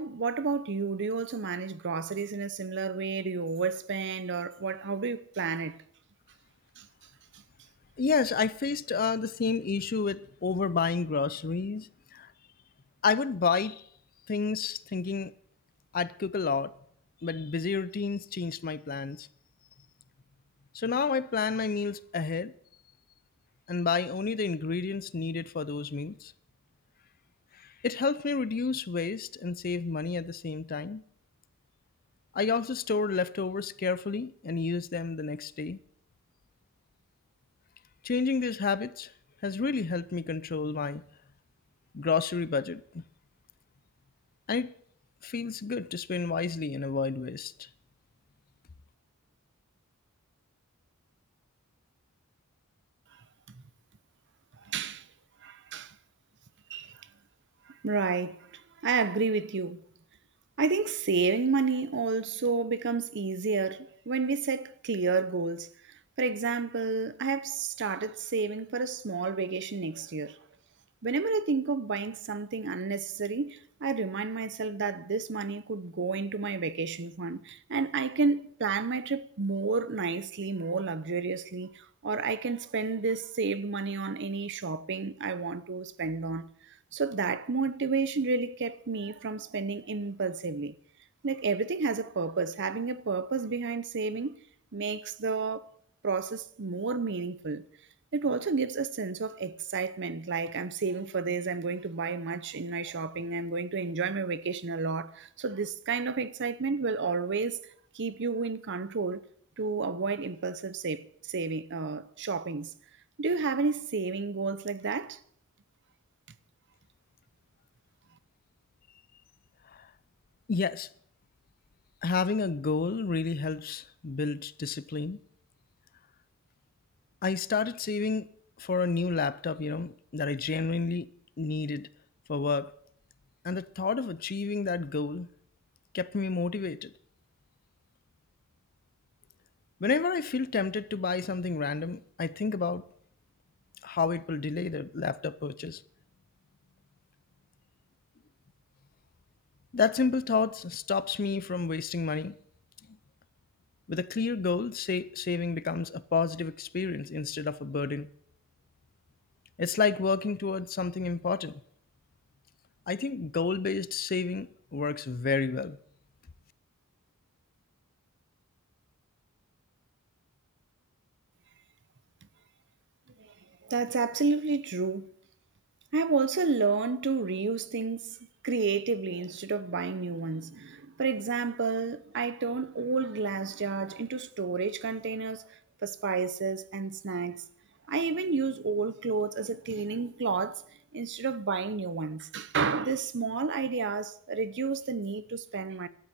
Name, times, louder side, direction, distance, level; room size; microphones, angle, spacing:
voice 1, 0.0-5.8 6.8-6.9 7.3-7.4 54.7-55.1 55.4-56.0 56.7-57.1 57.7-59.8 60.6-70.4 71.0-86.5 86.9-90.8 91.2-94.4 94.7-95.6 96.0-97.7 98.1-107.6 107.9-109.2 109.6-112.7 113.2-115.2 173.2-173.3 173.6-175.1 175.9-178.2 178.4-187.4 187.9-190.6 190.9-195.9, right 4 dB, 55° right, 0.7 m, -31 dB
voice 2, 8.0-12.3 13.0-13.8 14.3-15.3 15.9-16.7 17.2-19.3 20.7-22.5 23.7-26.3 27.8-31.0 32.3-35.8 38.0-39.1 39.4-41.0 41.9-43.0 44.5-44.7 45.2-47.7 119.7-119.9 120.5-120.9 122.0-125.2 127.2-128.3 128.6-131.1 131.4-131.9 132.3-132.7 133.4-135.3 135.9-136.9 139.8-142.8 143.8-145.8 149.7-152.4 153.9-158.1 159.6-161.6 162.9-165.8, left 5 dB, 40° left, 0.5 m, -30 dB
12.5 x 8.7 x 8.1 m
head